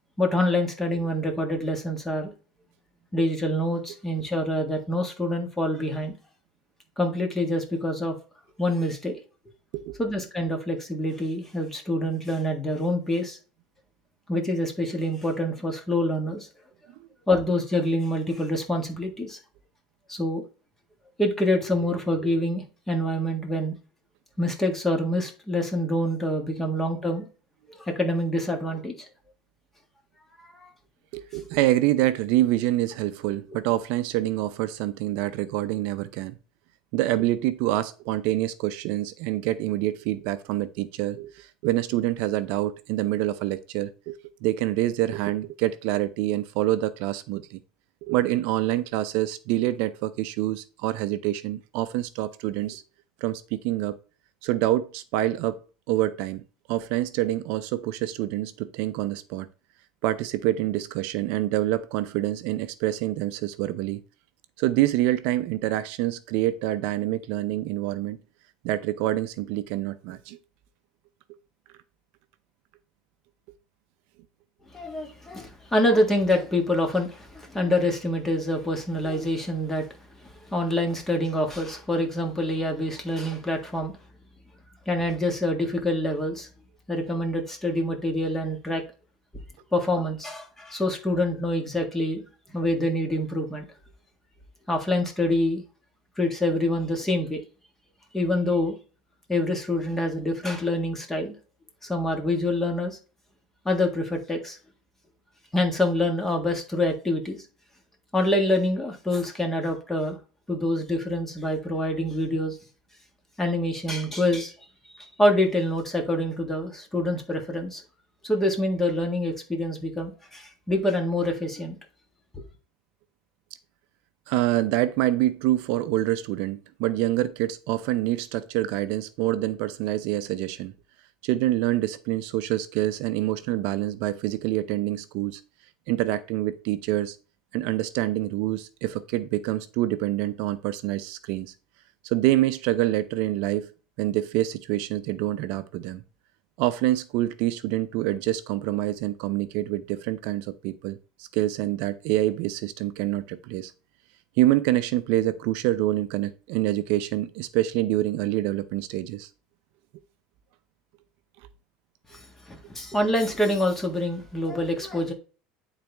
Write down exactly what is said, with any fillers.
But online studying when recorded lessons are digital notes ensure uh, that no student fall behind completely just because of one mistake. So this kind of flexibility helps students learn at their own pace, which is especially important for slow learners or those juggling multiple responsibilities. So it creates a more forgiving environment when mistakes or missed lesson don't uh, become long-term academic disadvantage. I agree that revision is helpful, but offline studying offers something that recording never can. The ability to ask spontaneous questions and get immediate feedback from the teacher. When a student has a doubt in the middle of a lecture, they can raise their hand, get clarity, and follow the class smoothly. But in online classes, delayed network issues or hesitation often stop students from speaking up, so doubts pile up over time. Offline studying also pushes students to think on the spot, participate in discussion, and develop confidence in expressing themselves verbally. So, these real time interactions create a dynamic learning environment that recording simply cannot match. Another thing that people often underestimate is a personalization that online studying offers. For example, A I-based learning platform can adjust uh, difficult levels, recommended study material, and track performance, so students know exactly where they need improvement. Offline study treats everyone the same way, even though every student has a different learning style. Some are visual learners, others prefer text, and some learn uh, best through activities. Online learning uh, tools can adapt uh, to those differences by providing videos, animation, quiz, or detailed notes according to the student's preference. So this means the learning experience become deeper and more efficient. Uh, that might be true for older students, but younger kids often need structured guidance more than personalized A I suggestion. Children learn discipline, social skills, and emotional balance by physically attending schools, interacting with teachers, and understanding rules if a kid becomes too dependent on personalized screens. So they may struggle later in life when they face situations they don't adapt to them. Offline school teach students to adjust, compromise, and communicate with different kinds of people, skills, and that A I-based system cannot replace. Human connection plays a crucial role in, connect- in education, especially during early development stages. Online studying also bring global exposure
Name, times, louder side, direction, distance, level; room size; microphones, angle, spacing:
voice 1, 0.2-2.3 3.1-6.1 7.0-8.2 8.6-9.2 10.0-13.4 14.3-16.5 17.3-19.4 20.1-20.4 21.2-23.7 24.4-27.3 27.7-28.9 30.4-30.7 74.7-79.9 80.2-84.0 84.8-86.5 86.9-88.8 89.7-92.2 92.5-93.7 94.7-95.6 96.2-97.4 98.1-98.8 99.3-101.4 101.8-103.0 103.6-104.6 105.5-107.4 108.1-110.2 110.5-112.6 113.4-114.5 114.9-117.8 118.2-121.8 122.3-122.4 162.1-165.1, left 1 dB, 10° left, 1.6 m, -26 dB
voice 2, 31.1-36.4 36.9-47.6 48.0-52.8 53.2-54.0 54.4-56.4 56.7-59.5 60.0-64.0 64.6-68.2 68.6-70.4 124.3-130.7 131.2-135.4 135.9-137.2 137.5-141.5 142.0-143.7 144.0-146.0 146.6-153.7 154.4-159.3, right 15 dB, 65° right, 0.6 m, -26 dB
10.0 x 4.0 x 3.5 m
supercardioid pair, 140°, 3 cm